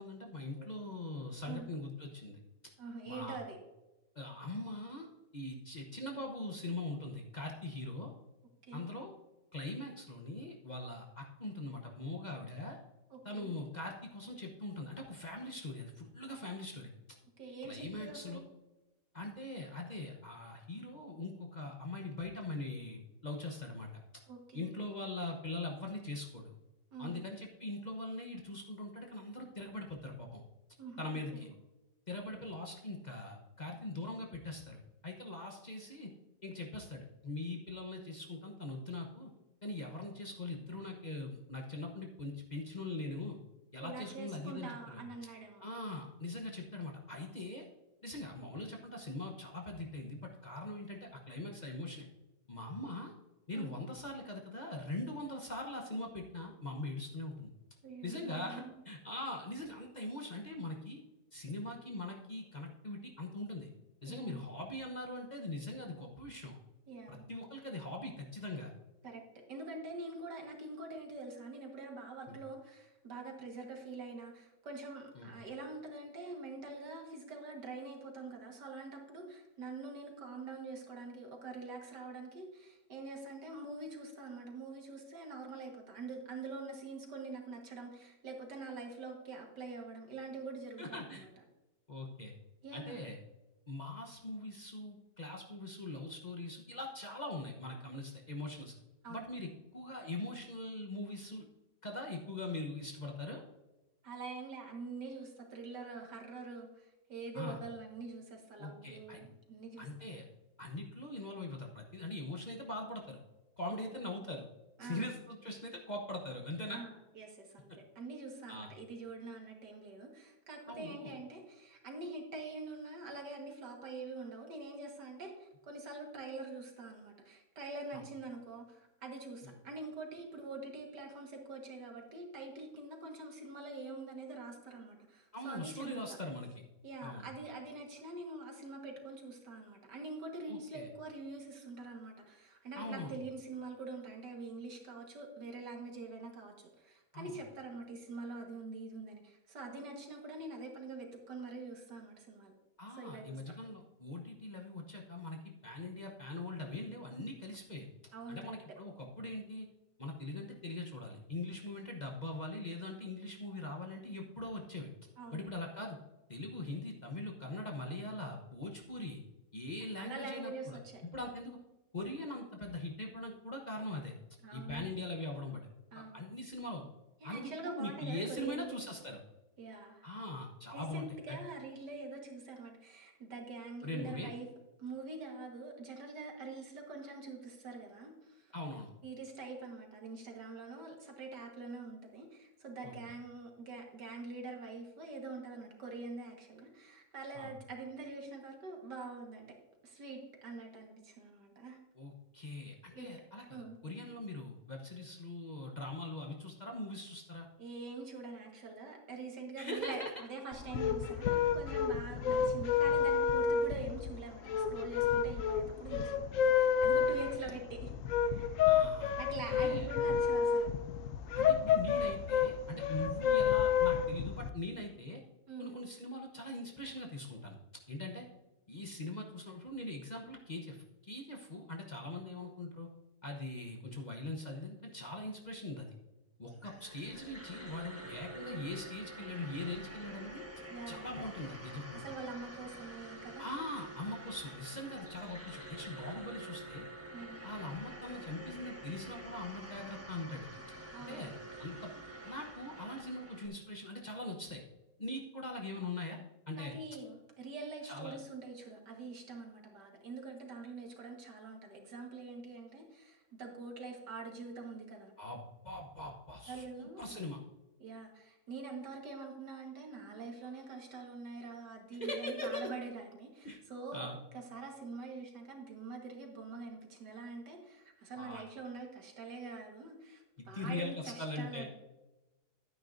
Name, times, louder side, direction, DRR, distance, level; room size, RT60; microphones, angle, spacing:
voice 1, 0.0-2.4 3.1-3.4 4.1-5.1 5.3-8.1 8.7-9.1 9.5-12.8 13.2-16.9 17.6-18.4 19.1-23.9 24.5-26.5 27.0-30.4 31.0-31.5 32.1-36.1 36.4-39.3 39.6-43.4 43.7-45.0 45.6-47.7 48.0-52.0 52.5-53.1 53.5-57.5 58.0-61.0 61.3-63.7 64.0-66.6 67.1-68.7 72.3-72.4 75.2-75.3 90.8-91.3 91.9-92.3 92.7-93.2 93.7-98.8 99.1-101.4 101.8-103.4 107.3-107.6 108.6-109.3 109.8-110.2 110.6-113.2 113.6-114.5 114.8-116.8 118.5-118.7 120.7-121.1 127.9-128.0 129.4-129.5 135.3-136.6 137.0-137.3 140.5-140.9 142.8-143.2 147.1-147.4 152.8-157.9 158.3-159.7 160.0-164.9 165.3-166.0 166.3-169.2 169.5-170.8 171.1-171.6 171.9-174.1 174.5-175.7 175.9-176.8 177.2-179.2 180.0-181.4 183.8-184.3 188.5-188.9 192.8-192.9 197.3-197.5 202.0-207.5 209.6-210.1 216.9-217.1 217.4-217.5 218.6-219.2 219.6-219.9 221.3-225.2 225.6-227.6 227.9-228.3 228.7-232.9 233.2-236.0 236.4-240.4 240.9-242.1 243.4-246.8 247.4-250.5 251.1-251.3 251.6-251.9 252.2-254.6 255.0-256.2 256.5-256.7 257.8-258.2 265.2-267.4 272.0-272.7 273.4-273.6 273.9-274.2 278.2-278.4 280.4-281.7, left 2 dB, 30° left, 1 dB, 1.0 m, -42 dB
voice 2, 1.1-1.7 2.8-3.6 8.6-8.9 13.1-13.5 17.4-18.5 24.3-25.0 26.9-27.3 30.8-31.0 31.3-31.5 43.8-45.7 53.5-53.8 57.8-58.7 64.1-64.4 66.9-67.3 69.0-69.2 69.5-91.3 92.6-93.1 99.0-99.3 104.0-109.9 113.7-113.9 114.8-115.1 116.7-136.1 136.8-152.5 153.0-153.4 158.1-158.6 165.2-165.4 169.9-171.0 174.4-174.9 175.9-176.4 177.2-178.8 179.6-180.1 180.7-184.5 184.8-188.5 189.0-199.5 199.8-201.8 202.9-203.1 203.5-204.1 207.6-217.9 218.2-218.7 219.2-220.7 225.5-225.7 240.7-241.1 241.9-243.5 247.1-247.4 250.9-251.4 256.6-265.1 266.5-267.2 267.8-274.1 274.3-281.7, right 3 dB, 85° right, 2 dB, 2.2 m, -45 dB
sound 1, 210.5-224.5, left 7 dB, 65° left, 0.8 m, -30 dB
sound 2, 236.5-253.5, right 1 dB, 10° right, 1.1 m, -48 dB
11.5 x 9.5 x 2.6 m, 1.0 s
omnidirectional pair, 1.8 m